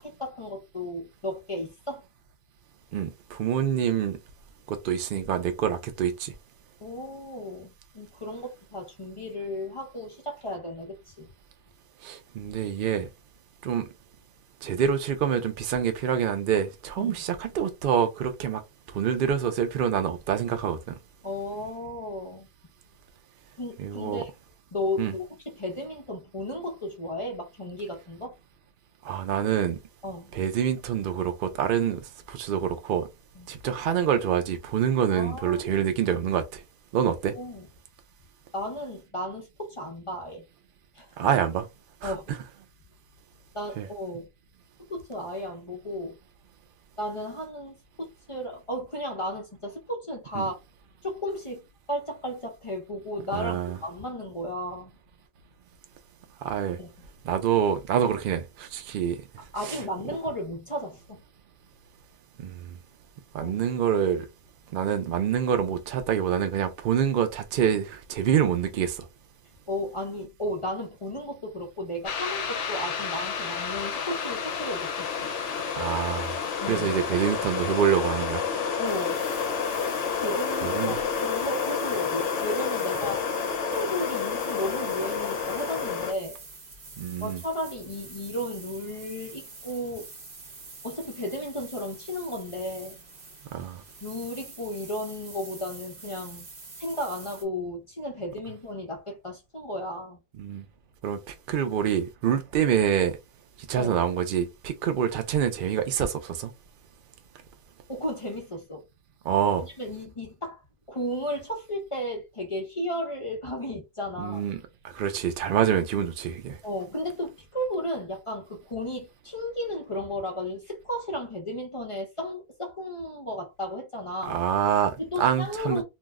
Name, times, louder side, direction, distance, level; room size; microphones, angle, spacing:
voice 1, 0.0-2.0 6.8-11.3 17.0-17.2 21.2-22.5 23.6-24.3 24.7-28.4 30.0-30.3 33.3-33.5 35.1-35.8 37.3-37.7 38.5-40.4 40.9-41.3 42.0-42.4 43.5-44.3 44.9-46.2 47.0-50.6 51.0-51.6 51.9-54.9 56.8-56.9 59.4-61.2 63.4-63.5 69.7-75.3 76.6-76.9 78.8-79.2 80.2-83.3 83.7-86.4 87.2-90.1 90.8-93.0 94.0-96.5 96.8-100.2 103.7-104.0 107.9-108.8 109.6-114.4 116.6-124.4 125.0-125.8, left 1 dB, 30° left, 0.6 m, -34 dB
voice 2, 2.9-4.2 4.7-6.3 12.0-13.1 13.6-13.9 14.6-18.6 18.9-21.0 23.8-24.2 25.0-25.1 29.0-29.8 30.3-33.1 33.5-36.6 36.9-37.3 41.2-41.7 42.0-42.1 43.8-43.9 50.4-50.5 53.3-53.8 56.4-56.8 57.2-59.2 59.6-59.8 62.4-62.8 63.3-64.3 64.7-69.1 75.8-76.4 76.7-78.4 80.6-81.0 87.0-87.4 93.5-93.8 100.4-100.6 101.0-103.2 103.6-106.5 109.2-109.6 114.2-116.6 124.3-125.8, right 8 dB, 70° right, 0.5 m, -26 dB
sound 1, 72.1-86.1, left 6 dB, 65° left, 1.0 m, -30 dB
sound 2, 78.8-97.4, right 3 dB, 35° right, 0.8 m, -46 dB
2.6 x 2.0 x 3.5 m
omnidirectional pair, 1.4 m